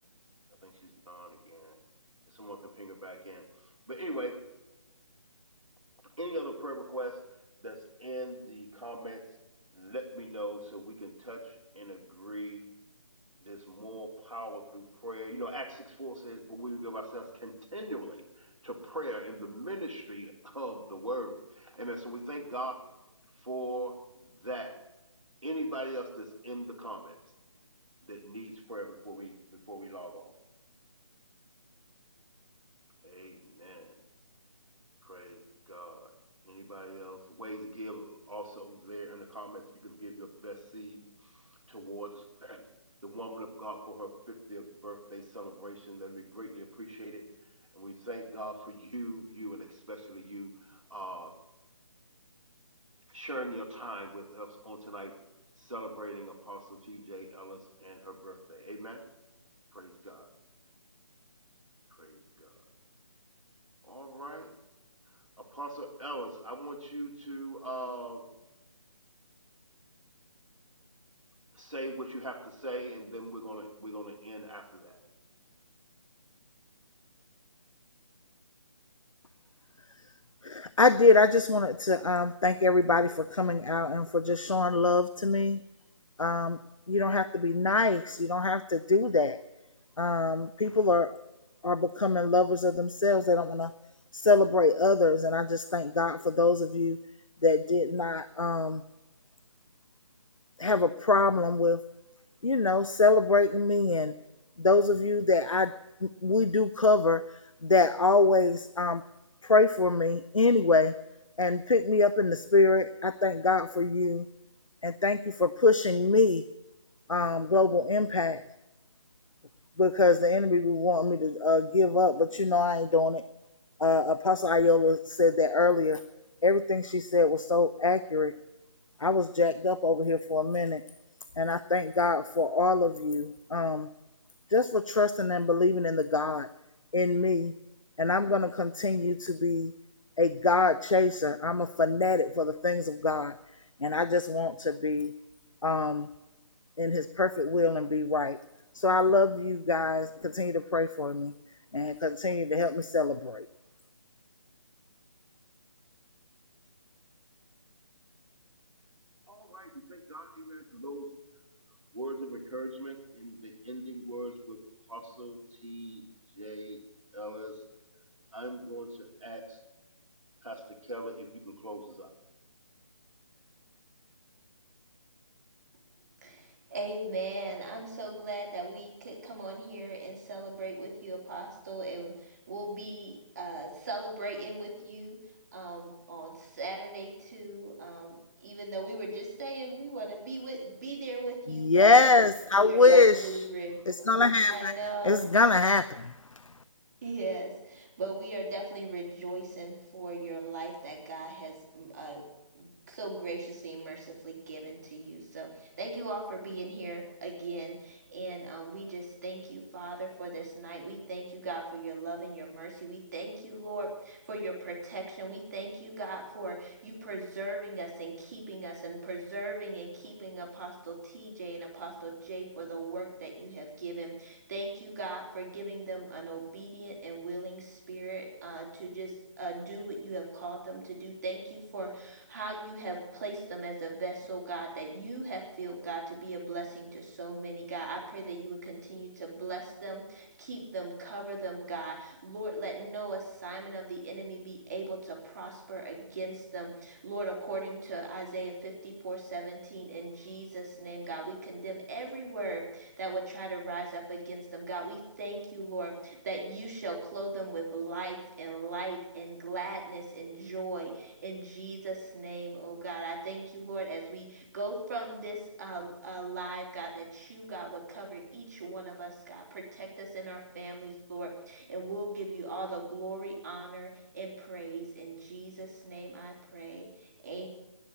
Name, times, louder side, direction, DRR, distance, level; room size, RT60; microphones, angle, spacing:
voice 1, 0.6-1.7 2.3-3.4 3.9-4.3 6.2-7.2 7.6-9.2 9.7-12.7 13.4-22.8 23.4-24.8 25.4-27.2 28.0-30.3 33.0-34.0 35.0-36.1 36.4-41.0 41.7-42.6 43.0-47.2 47.8-51.3 53.1-55.1 55.6-59.0 59.7-60.3 62.0-62.5 63.8-64.5 65.4-68.2 71.6-74.9 159.3-161.1 161.9-164.6 164.9-166.0 166.4-166.8 167.1-167.5 168.3-169.6 170.4-172.1, right 1 dB, 85° right, 1 dB, 3.8 m, -41 dB
voice 2, 80.4-85.6 86.2-86.6 86.9-89.4 90.0-91.2 91.6-93.7 94.1-97.0 97.4-98.8 100.6-101.8 102.4-104.1 104.6-105.7 106.0-107.2 107.6-109.0 109.4-110.9 111.4-114.3 114.8-116.4 117.1-118.4 119.8-123.2 123.8-126.0 126.4-128.3 129.0-130.8 131.4-133.9 134.5-136.5 136.9-137.5 138.0-139.7 140.2-143.3 143.8-145.1 145.6-146.1 146.8-148.4 148.7-151.3 151.7-153.5 191.5-193.4 193.9-194.7 195.0-196.1, left 3 dB, 80° left, 14 dB, 0.6 m, -24 dB
voice 3, 176.2-185.2 185.5-188.2 188.4-192.2 192.6-195.2 197.0-202.3 202.5-277.5, right 2 dB, 30° right, 0 dB, 3.6 m, -39 dB
11.5 x 11.0 x 9.9 m, 1.0 s
figure-of-eight pair, 150°, 17 cm